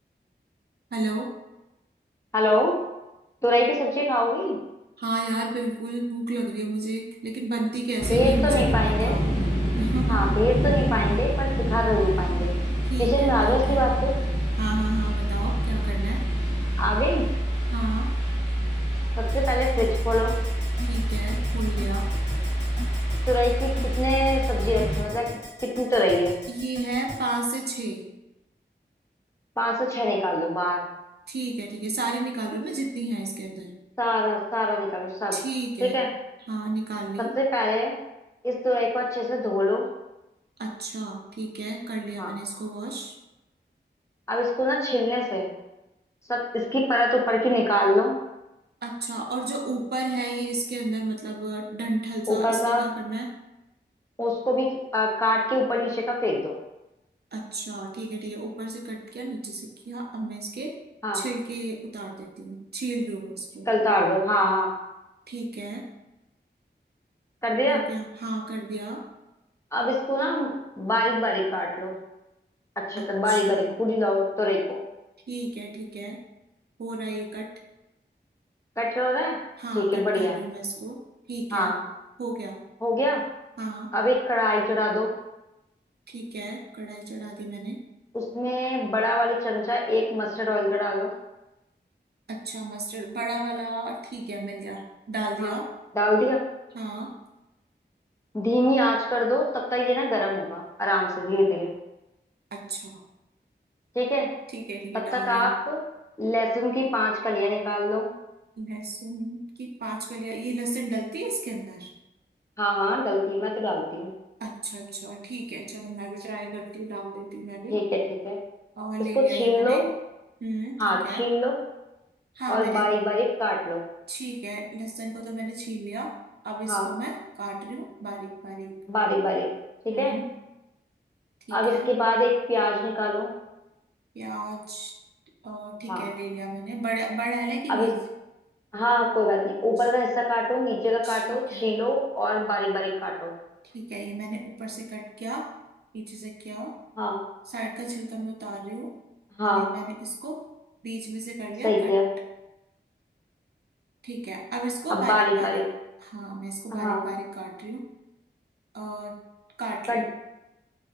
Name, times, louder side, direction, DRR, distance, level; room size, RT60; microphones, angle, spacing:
voice 1, 0.9-1.3 5.0-9.3 9.8-10.3 12.8-13.8 14.5-16.3 17.7-18.1 20.8-22.1 26.5-28.0 31.3-33.7 35.3-36.0 36.5-37.3 40.6-43.1 48.8-53.3 57.3-60.8 61.1-63.7 65.3-65.9 67.7-69.0 73.0-73.8 75.3-76.2 76.8-77.5 79.6-81.0 81.3-81.7 82.2-82.6 83.6-83.9 86.1-87.8 92.3-95.7 96.7-97.1 102.5-103.0 104.5-105.5 108.6-111.9 114.4-117.8 118.8-119.8 120.4-121.2 122.3-122.9 124.1-126.1 126.4-128.8 129.9-130.2 131.5-131.9 134.1-135.0 135.4-138.0 141.0-141.8 143.6-145.5 145.9-146.7 147.5-148.9 149.4-150.4 150.8-151.9 154.0-155.6 156.0-157.8 158.7-159.2 159.6-160.0, right 2 dB, 60° right, 0 dB, 0.4 m, -33 dB
voice 2, 2.3-2.7 3.4-4.6 8.1-9.2 10.1-12.5 13.0-14.1 16.8-17.3 19.2-20.3 23.3-25.3 25.6-26.4 29.6-30.8 34.0-35.3 35.8-36.1 37.2-38.0 38.4-39.9 42.2-42.3 44.3-45.5 46.3-48.2 52.3-52.8 54.2-56.5 61.0-61.2 63.7-64.7 67.4-67.8 69.7-72.0 72.9-74.8 78.8-79.4 79.7-80.4 81.5-81.8 82.8-83.2 83.9-85.2 88.1-91.1 95.4-95.5 96.0-96.4 98.3-101.7 104.0-104.3 105.1-105.8 106.2-108.1 112.6-114.1 117.7-118.0 118.2-118.4 119.1-119.9 120.8-121.6 122.5-123.8 126.7-126.9 128.9-129.5 129.8-130.1 131.5-133.3 135.9-136.0 137.7-137.9 138.7-143.3 147.0-147.2 149.4-149.7 151.6-152.1 154.9-155.6 156.7-157.0 159.9-160.0, left 1 dB, 15° left, -1 dB, 0.4 m, -24 dB
sound 1, 8.0-25.0, equal, 30° left, 1.0 m, -26 dB
Keyboard (musical), 19.3-27.2, equal, 70° left, 1.1 m, -38 dB
2.3 x 2.0 x 2.7 m, 0.94 s
wide cardioid pair, 55°, 19 cm